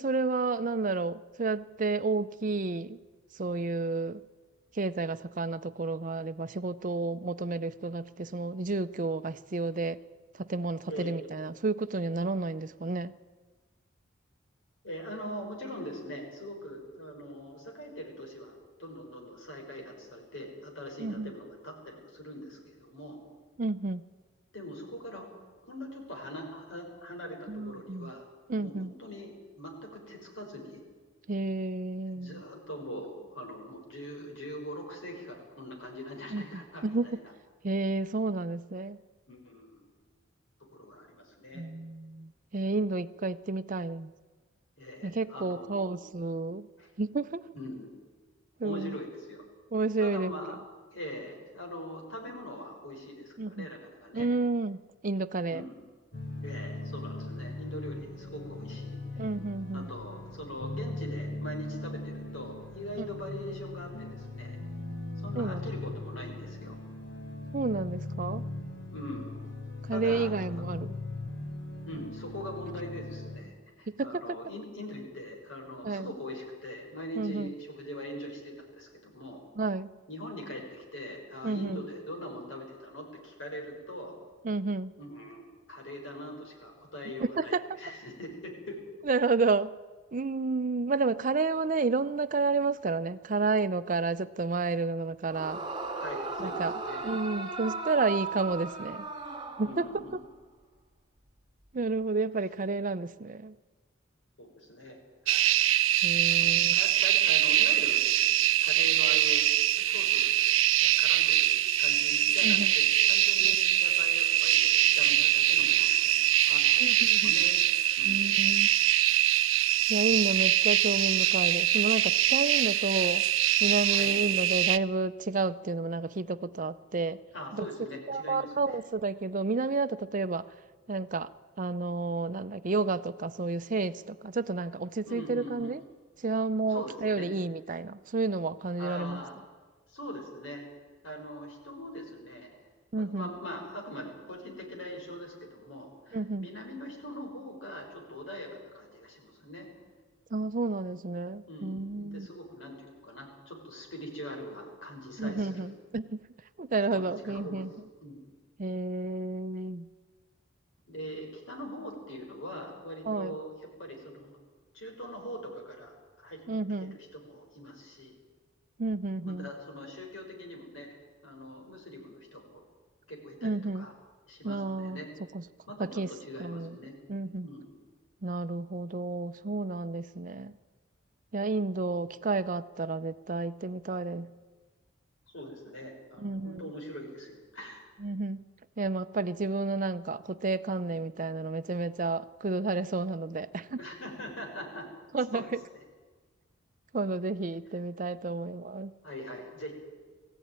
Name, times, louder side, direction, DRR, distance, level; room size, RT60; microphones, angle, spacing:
voice 1, 0.0-3.0 3.3-4.2 4.7-10.0 10.4-13.1 21.0-21.3 23.6-24.0 27.5-28.1 28.5-28.9 31.3-32.4 36.3-37.2 37.6-39.0 41.5-44.1 45.0-46.7 47.0-47.4 48.6-49.0 49.7-50.3 53.4-53.7 54.1-55.6 59.2-59.9 63.0-63.1 65.4-65.7 67.5-68.5 69.8-70.9 73.9-74.2 75.8-76.1 77.2-77.5 79.6-79.9 81.4-81.8 84.4-84.9 87.2-87.6 89.0-89.8 90.1-95.6 96.4-96.7 97.0-99.1 99.6-100.0 101.7-103.5 106.0-106.8 112.4-112.7 113.4-113.6 116.8-117.3 118.0-118.7 119.9-123.3 123.6-127.2 127.5-127.7 128.1-130.5 130.9-131.3 131.6-135.8 136.2-139.2 142.9-143.3 146.1-146.5 150.3-152.3 155.2-156.3 156.6-157.7 158.6-159.9 163.1-163.4 166.5-167.0 168.8-169.5 173.4-173.9 174.4-175.0 175.3-175.4 175.8-176.1 176.4-176.8 177.1-177.5 178.2-180.5 181.3-184.3 186.2-186.7 188.0-188.4 188.8-193.8 195.1-195.6 196.9-198.9, right 3 dB, 40° right, 14 dB, 0.6 m, -31 dB
voice 2, 14.8-23.2 24.5-25.3 25.6-28.2 28.6-30.8 32.1-37.3 39.3-39.9 40.7-41.6 44.8-46.0 46.8-46.9 47.5-47.9 48.6-49.4 50.0-50.6 50.9-54.3 55.5-55.7 56.4-59.3 59.7-64.6 65.2-66.8 68.9-69.3 69.9-70.3 71.9-79.4 80.1-84.1 85.0-88.8 95.9-97.0 99.6-100.2 104.4-105.0 105.2-105.5 106.3-108.0 108.6-109.5 109.8-110.4 110.8-117.5 118.0-118.3 123.9-124.2 127.3-128.8 135.1-135.7 136.7-137.3 138.8-139.4 139.9-140.6 141.0-142.5 143.0-149.7 150.9-151.0 151.5-155.7 156.9-157.7 158.0-158.3 160.9-163.5 163.8-164.4 164.7-168.1 169.2-171.0 171.2-172.6 173.1-173.9 174.3-175.1 175.7-177.0 177.4-177.7 185.3-187.9 193.7-194.9 195.3-195.5 199.0-199.7, equal, 80° left, 1 dB, 5.7 m, -42 dB
sound 1, 56.1-73.4, left 2 dB, 60° left, 3.3 m, -39 dB
Yell / Screaming, 95.3-100.2, right 3 dB, 25° right, 3.0 m, -36 dB
sound 2, 105.3-124.8, right 12 dB, 90° right, 0.5 m, -24 dB
20.0 x 15.0 x 9.7 m, 1.3 s
head